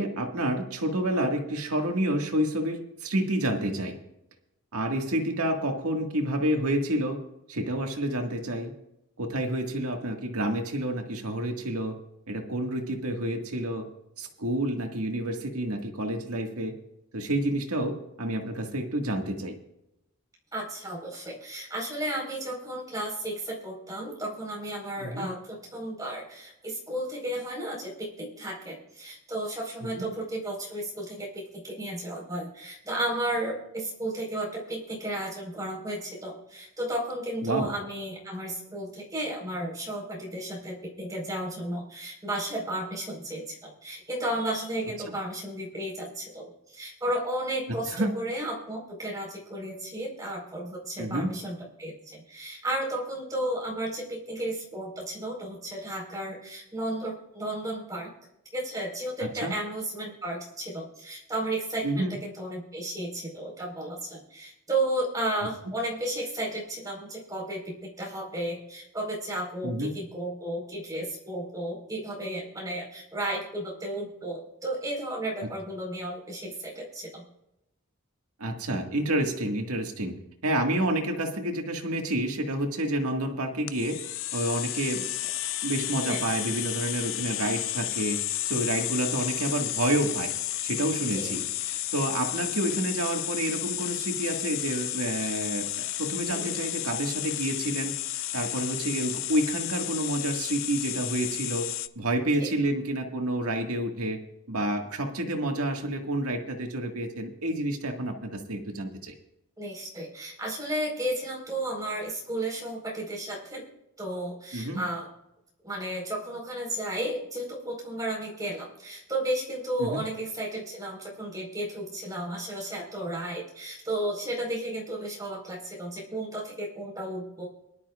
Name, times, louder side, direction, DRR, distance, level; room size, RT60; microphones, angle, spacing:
voice 1, 0.0-4.0 4.7-7.2 7.5-8.7 9.2-12.0 12.3-13.9 14.2-16.7 17.1-19.5 25.0-25.3 29.9-30.1 37.4-37.7 47.7-48.1 51.0-51.3 59.2-59.5 61.8-62.1 69.6-69.9 78.4-80.2 80.4-84.0 84.3-85.3 85.6-88.2 88.4-90.3 90.6-101.7 102.0-104.2 104.5-109.1 114.5-114.8 119.8-120.0, right 1 dB, 85° right, 3 dB, 1.9 m, -29 dB
voice 2, 20.5-58.1 58.5-77.2 86.1-86.2 91.1-91.3 96.3-96.5 102.4-102.5 109.6-113.6 114.0-115.1 115.6-127.5, right 1 dB, 15° right, -1 dB, 4.5 m, -33 dB
sound 1, 83.7-101.9, left 14 dB, 60° left, 0.5 m, -32 dB
23.0 x 12.0 x 2.4 m, 0.86 s
head